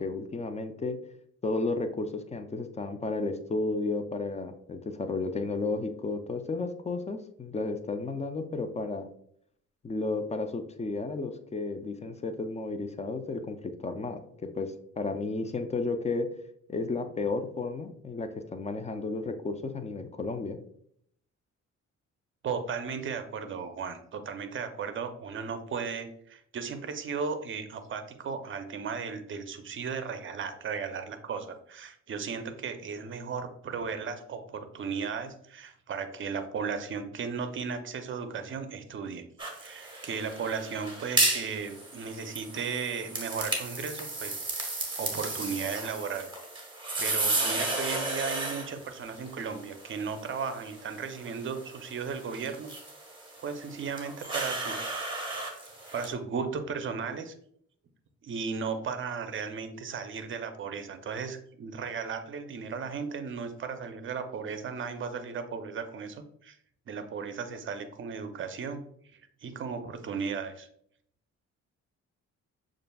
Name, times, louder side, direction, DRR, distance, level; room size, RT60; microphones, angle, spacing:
voice 1, 0.0-1.0 1.4-9.1 9.8-16.3 16.7-20.6, left 3 dB, 20° left, 8 dB, 0.4 m, -33 dB
voice 2, 22.4-39.2 39.6-44.7 45.0-46.3 47.0-52.7 53.4-54.9 55.9-57.3 58.2-66.6 66.9-68.8 69.4-70.7, right 5 dB, 40° right, 8 dB, 0.6 m, -35 dB
sound 1, 39.4-56.1, right 2 dB, 15° right, 1.0 m, -34 dB
6.4 x 2.5 x 2.3 m, 0.68 s
cardioid pair, 90°, 30 cm